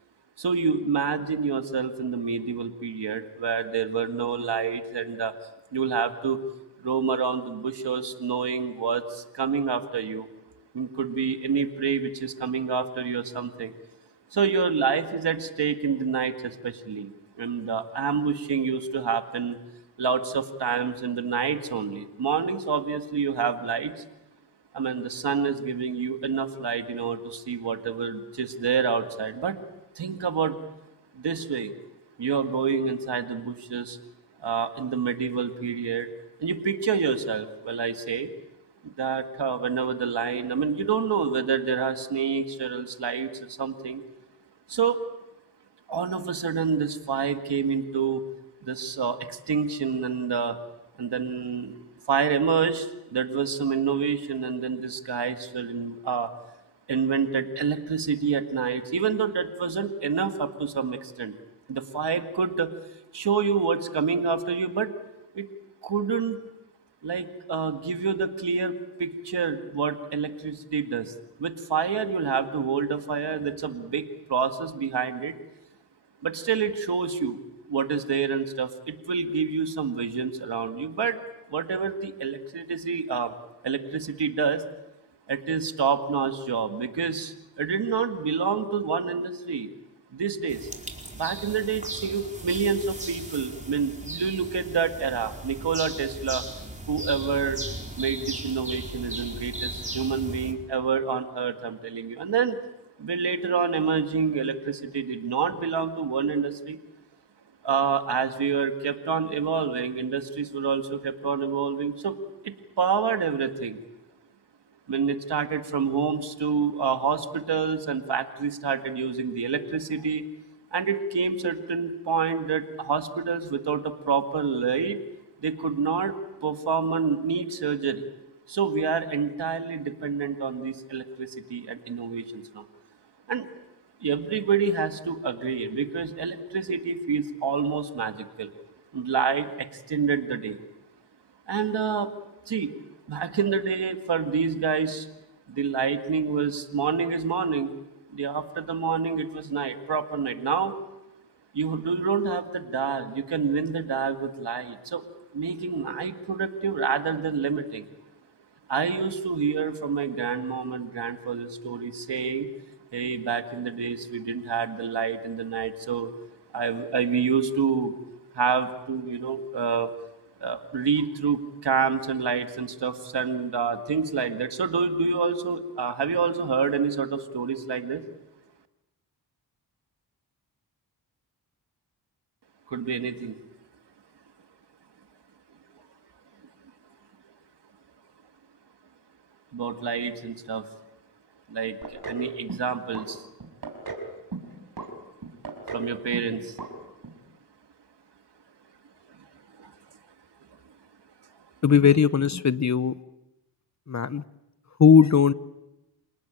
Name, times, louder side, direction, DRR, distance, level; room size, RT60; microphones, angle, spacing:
voice 1, 0.4-5.4 5.7-6.4 6.8-10.3 10.7-13.7 14.3-17.1 17.4-19.6 20.0-24.0 24.7-29.6 30.0-30.6 31.1-31.7 32.2-34.0 34.4-36.1 36.4-38.3 38.8-44.0 44.7-45.0 45.9-48.2 48.6-50.6 51.0-51.8 52.1-56.3 56.9-61.3 61.7-62.8 63.1-64.9 65.3-65.5 65.8-66.4 67.0-71.1 71.4-75.3 76.2-77.4 77.7-81.2 81.5-83.3 83.6-84.6 85.3-89.7 90.1-90.7 91.2-96.4 96.9-97.6 98.0-102.6 103.0-106.8 107.6-112.2 112.4-113.8 114.9-120.3 120.7-125.0 125.4-126.2 126.4-128.0 128.5-132.7 133.3-133.5 134.0-138.5 138.9-140.6 141.5-142.1 142.5-142.7 143.1-145.1 145.5-147.7 148.1-150.7 151.5-155.0 155.3-157.9 158.7-162.5 162.9-166.1 166.5-167.9 168.3-169.9 170.4-178.0 182.7-183.4 189.5-190.7 191.5-193.3 195.7-196.6 199.6-199.7, right 6 dB, 70° right, 8 dB, 2.0 m, -27 dB
sound 1, 90.5-100.5, right 2 dB, 15° right, 4.9 m, -37 dB
sound 2, 191.8-192.2 192.5-193.1 193.4-194.1 194.3-194.9 195.2-195.9 196.1-196.3 196.6-196.7 197.0-197.1, right 4 dB, 55° right, 4.9 m, -35 dB
voice 2, 201.6-202.9 203.9-204.2 204.8-205.3, left 7 dB, 40° left, 17 dB, 0.8 m, -18 dB
28.5 x 19.0 x 9.0 m, 0.95 s
cardioid pair, 50°, 42 cm